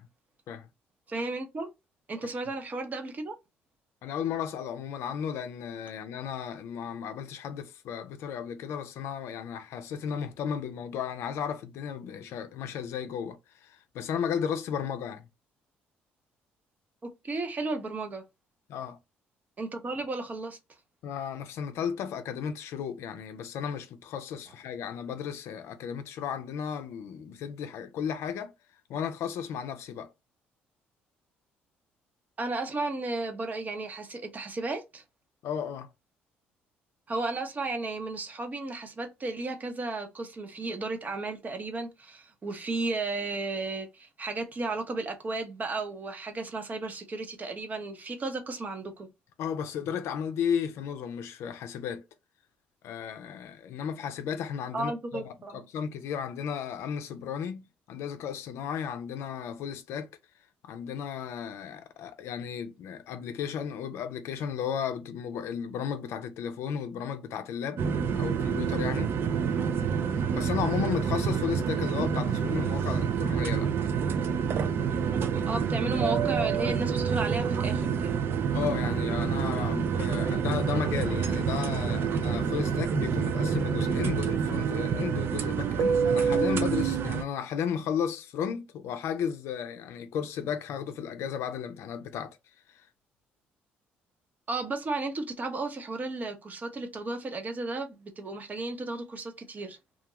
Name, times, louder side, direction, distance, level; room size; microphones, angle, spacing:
voice 1, 1.1-1.7 2.1-3.4 17.0-18.2 19.6-20.6 32.4-35.0 37.1-49.1 54.7-55.6 75.5-78.2 94.5-99.8, right 3 dB, 35° right, 0.8 m, -34 dB
voice 2, 4.0-15.3 18.7-19.0 21.0-28.5 28.9-30.1 35.4-35.9 49.4-52.0 52.8-60.1 60.6-67.8 68.2-69.2 70.2-73.7 78.5-92.4 92.7-92.9, left 8 dB, 70° left, 0.5 m, -34 dB
sound 1, 67.8-87.2, right 6 dB, 55° right, 0.4 m, -27 dB
2.4 x 2.2 x 3.0 m
supercardioid pair, 65°, 5 cm